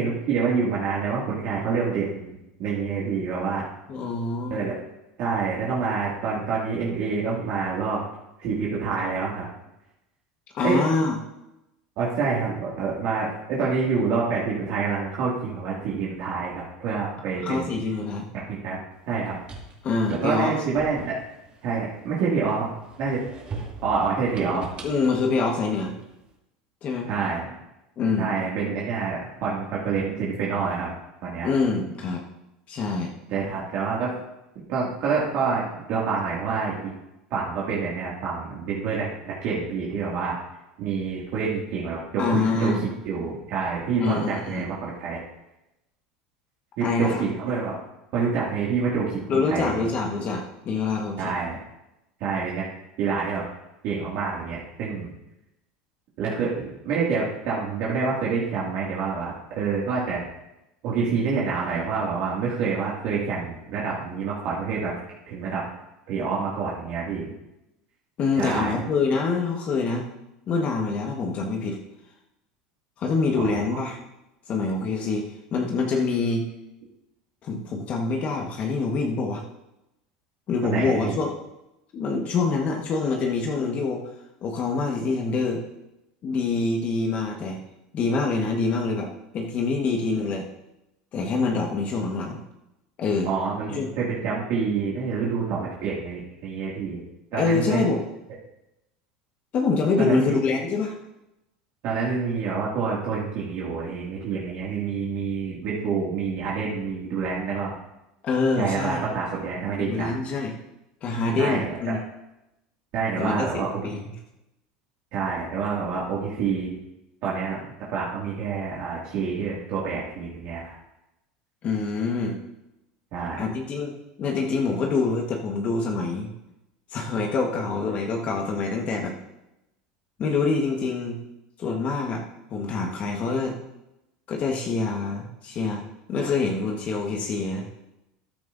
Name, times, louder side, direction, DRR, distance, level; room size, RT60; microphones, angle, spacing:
voice 1, 0.0-3.6 4.5-4.7 5.2-8.0 8.4-9.5 10.6-10.8 12.0-17.7 18.3-18.8 19.1-19.4 20.1-21.2 21.6-22.7 23.0-23.2 23.8-24.6 27.1-27.5 28.2-30.9 31.2-31.5 33.3-34.1 34.7-35.6 35.9-36.9 37.3-40.4 40.8-45.2 46.8-47.8 48.1-49.8 51.2-51.6 52.2-52.7 53.0-53.4 53.8-55.1 56.2-60.2 60.8-64.9 65.3-65.6 66.1-67.3 68.4-68.8 73.3-73.8 80.6-81.2 93.2-97.0 97.3-97.8 100.0-100.4 101.8-107.7 108.6-110.1 111.4-112.0 112.9-113.9 115.1-116.7 117.2-117.6 117.9-120.7 123.1-123.4, right 5 dB, 60° right, -6 dB, 2.4 m, -27 dB
voice 2, 3.9-4.6 10.5-11.2 17.4-18.3 19.8-20.5 24.5-26.0 26.8-27.1 28.0-28.3 31.4-32.2 32.7-33.1 42.2-42.9 44.0-44.7 46.8-47.2 49.3-51.3 68.2-70.1 70.5-71.8 73.0-74.0 74.5-76.5 77.4-79.4 80.5-81.3 81.9-84.0 84.4-85.6 86.2-87.6 87.9-89.1 89.3-90.5 91.1-92.4 93.0-93.3 93.7-93.9 97.3-98.0 99.5-101.0 108.2-109.0 109.8-110.5 111.0-112.0 113.2-114.0 121.6-122.4 123.4-123.9 124.2-126.3 126.9-129.1 130.2-131.2 131.6-132.2 132.5-133.6 134.3-137.7, left 4 dB, 45° left, 1 dB, 1.5 m, -25 dB
sound 1, 19.1-22.3 22.8-26.2, right 3 dB, 35° right, 2.4 m, -41 dB
13.5 x 9.3 x 2.7 m, 0.92 s
supercardioid pair, 100°, 3 cm